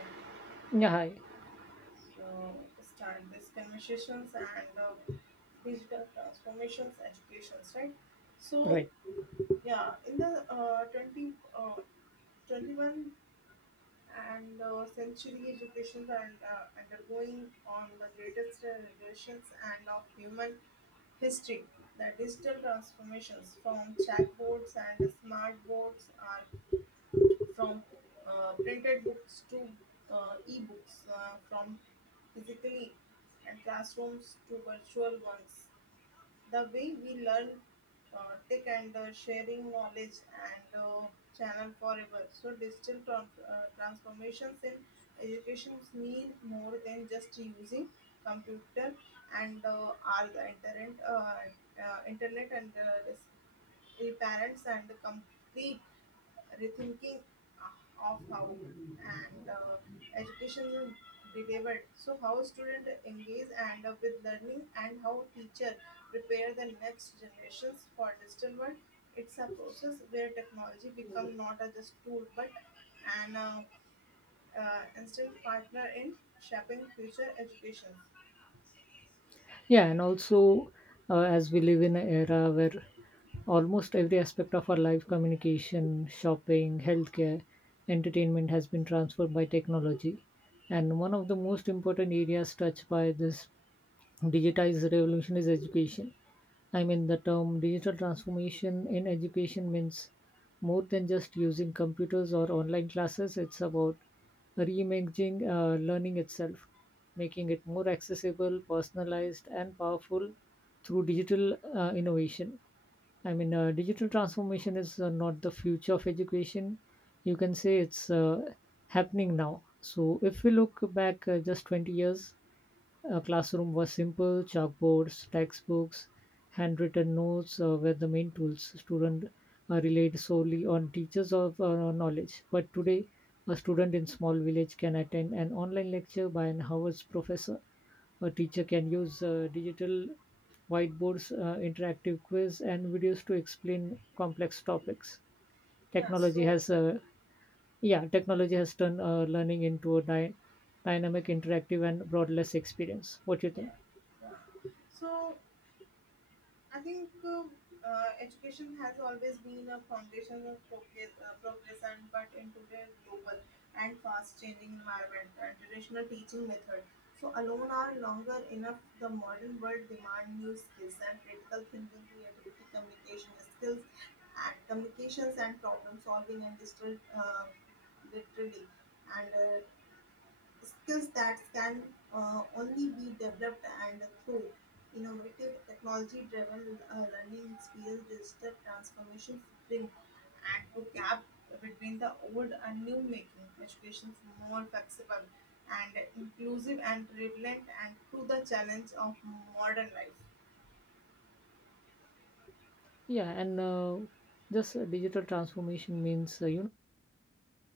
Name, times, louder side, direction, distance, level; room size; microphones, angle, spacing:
voice 1, 0.0-1.0 1.3-1.8 2.2-2.7 3.0-5.0 5.6-7.9 8.5-8.9 9.6-11.8 12.5-13.1 14.1-16.6 17.1-20.6 21.2-21.6 22.0-25.0 25.2-26.4 27.6-27.8 28.2-29.2 29.5-29.7 30.1-30.8 31.1-31.8 32.6-32.9 33.4-34.2 34.5-35.4 36.5-37.6 38.1-41.1 41.4-44.8 45.2-47.8 48.2-48.9 49.3-51.5 51.8-53.1 54.0-55.2 55.5-55.8 56.6-57.2 57.6-57.7 58.0-58.5 59.0-59.8 60.1-60.9 61.3-61.8 62.1-65.7 66.1-66.9 67.4-68.1 68.4-68.7 69.4-71.7 72.1-72.5 73.0-73.6 74.5-76.1 76.5-77.9 145.9-146.6 153.5-153.7 154.2-154.4 155.0-155.3 156.7-157.5 157.8-163.4 163.7-166.8 167.2-171.9 172.7-173.2 173.6-173.8 174.3-177.5 178.1-178.6 179.1-179.6 180.9-184.5 184.9-189.4 189.7-189.9 190.4-191.2 191.6-194.1 194.4-195.2 195.7-200.1, right 2 dB, 55° right, 1.7 m, -39 dB
voice 2, 0.7-1.2 8.6-8.8 9.4-9.6 24.2-24.3 25.0-25.1 26.7-26.8 27.1-27.4 28.6-28.7 59.0-59.2 71.1-71.2 79.5-80.7 81.1-82.9 83.5-87.4 87.9-90.2 90.7-93.5 94.2-96.1 96.7-100.1 100.6-103.9 104.6-106.6 107.2-110.3 110.9-112.6 113.2-116.8 117.3-118.5 118.9-122.3 123.0-126.0 126.5-129.3 129.7-133.0 133.5-137.6 138.2-140.1 140.7-145.2 145.9-147.0 147.8-150.3 150.8-153.7 203.1-204.1 204.5-206.7, equal, 5° left, 0.4 m, -31 dB
3.9 x 3.2 x 2.3 m
head